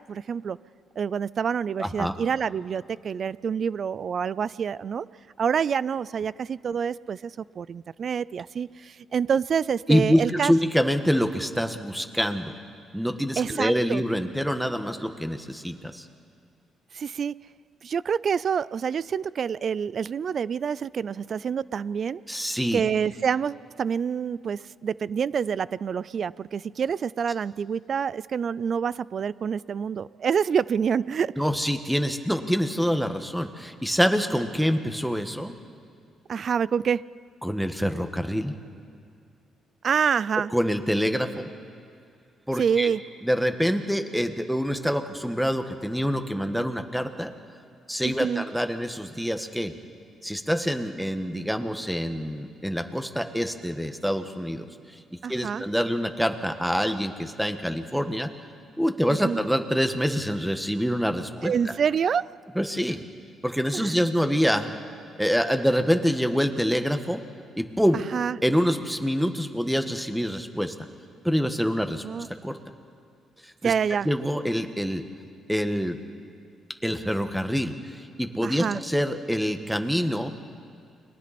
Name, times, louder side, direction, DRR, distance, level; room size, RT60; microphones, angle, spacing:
voice 1, 0.1-0.6 1.0-5.1 5.4-10.5 13.4-14.0 16.9-17.3 17.8-22.2 22.7-31.3 36.3-37.0 39.8-40.5 42.6-43.0 48.0-48.4 55.2-55.6 59.1-59.4 61.4-62.2 63.7-64.0 67.9-68.4 72.0-72.3 73.6-74.1 78.4-78.8, right 7 dB, 50° right, 20 dB, 0.4 m, -27 dB
voice 2, 1.8-2.1 9.9-12.5 12.9-16.0 22.3-22.8 31.4-35.5 37.4-38.5 40.5-41.5 42.5-42.9 43.2-47.3 47.9-49.7 50.2-54.6 55.3-58.3 58.8-61.7 62.5-63.0 63.4-64.7 65.2-67.2 67.6-68.0 68.4-70.7 71.2-72.0 72.4-72.6 73.4-73.7 74.0-75.0 75.5-76.0 76.8-80.3, equal, ahead, 7 dB, 1.6 m, -26 dB
29.5 x 22.0 x 4.3 m, 2.4 s
cardioid pair, 90°, 0 cm